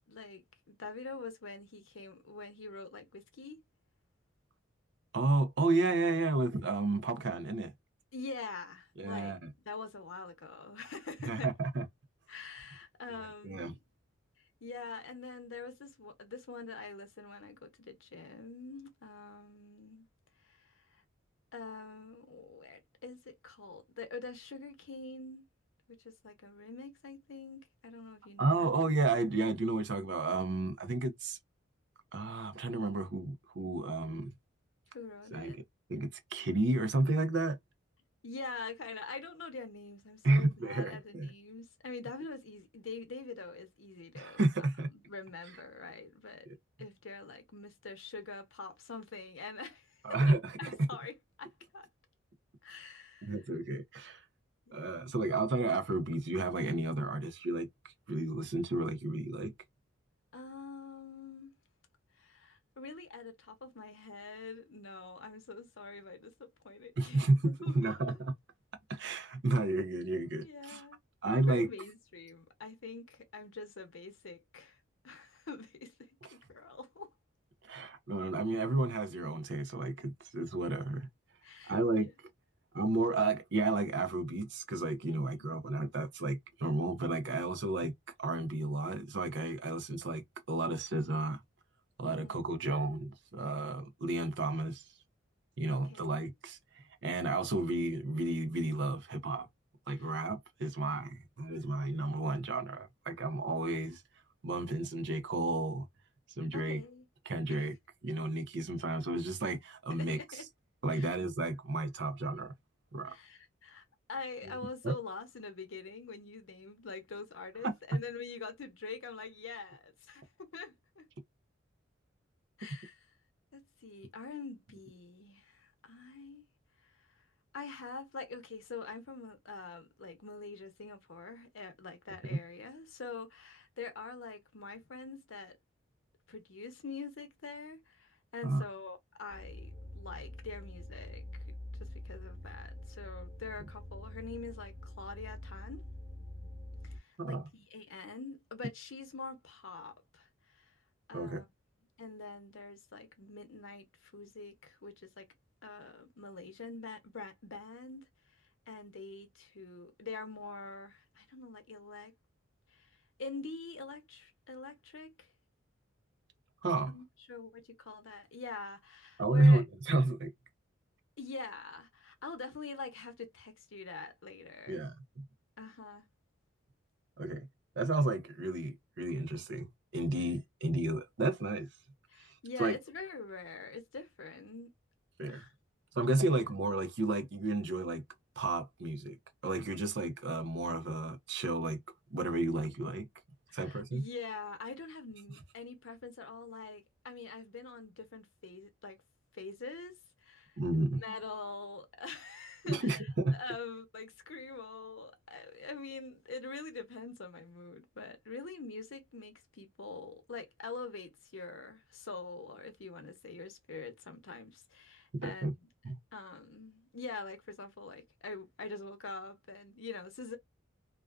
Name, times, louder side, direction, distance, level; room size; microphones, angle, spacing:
voice 1, 0.1-3.6 8.1-11.5 12.3-13.7 14.6-20.0 20.4-20.7 21.5-25.4 26.0-28.8 34.9-35.6 38.2-44.7 44.9-46.5 46.8-49.9 50.2-51.9 52.6-53.3 54.7-55.2 60.3-61.5 62.2-68.2 70.4-71.0 71.3-74.8 75.0-77.1 81.4-82.1 85.1-85.5 92.0-92.5 95.7-96.3 99.9-100.1 106.5-107.1 107.5-107.7 110.0-110.4 110.9-111.1 113.1-121.0 122.6-123.0 123.5-126.4 127.5-135.6 136.3-141.2 141.8-145.8 146.8-150.3 150.6-150.7 151.1-151.4 152.0-155.3 155.6-158.1 158.7-162.1 162.7-162.9 163.2-165.3 166.9-169.6 171.2-174.8 175.6-176.1 182.1-184.7 185.3-185.5 186.1-186.4 193.5-199.0 199.3-199.9 200.2-215.5 216.1-220.4, left 4 dB, 90° left, 0.7 m, -45 dB
voice 2, 5.1-7.7 9.0-9.5 11.3-11.8 13.4-13.7 28.4-31.4 32.1-34.3 35.3-35.5 35.9-37.6 40.2-41.3 44.1-44.9 50.0-50.8 53.3-54.2 54.7-57.7 58.1-59.5 67.0-68.1 68.9-70.8 71.2-71.7 77.6-81.1 81.6-82.1 82.7-87.9 88.2-91.4 92.0-94.8 95.6-99.5 99.9-104.0 104.4-105.9 106.4-106.8 107.3-107.7 108.0-110.2 110.8-112.5 112.9-113.1 114.8-114.9 117.6-118.0 138.4-138.6 147.2-147.4 151.1-151.4 166.6-166.9 169.2-170.3 174.7-175.3 177.2-177.5 177.8-181.7 182.2-182.8 185.2-185.5 185.9-188.0 188.4-189.2 189.4-191.8 192.1-193.1 193.5-194.0 200.6-201.0 202.6-203.4 215.1-215.5 215.8-216.0, right 2 dB, 60° right, 0.5 m, -32 dB
sound 1, 139.3-147.0, left 1 dB, 35° right, 1.1 m, -45 dB
2.4 x 2.3 x 2.3 m
head